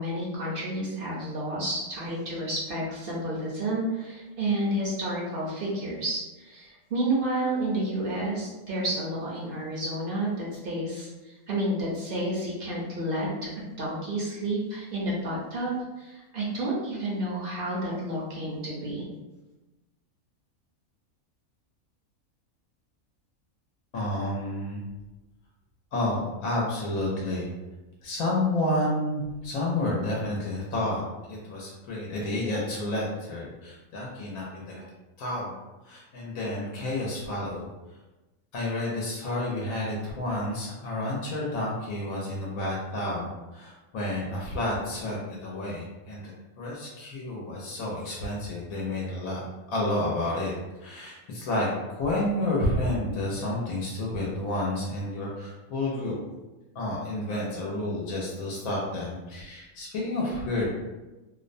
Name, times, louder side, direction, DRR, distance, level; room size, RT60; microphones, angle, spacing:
voice 1, 0.0-15.7 16.0-19.1, right 1 dB, 55° right, -5 dB, 0.6 m, -30 dB
voice 2, 23.9-24.8 25.9-27.5 28.0-31.0 31.3-34.8 35.2-35.5 35.8-37.7 38.5-50.5 50.8-51.7 52.0-56.1 56.7-60.7, left 1 dB, 80° left, -4 dB, 1.0 m, -30 dB
2.6 x 2.0 x 2.5 m, 1.1 s
omnidirectional pair, 1.4 m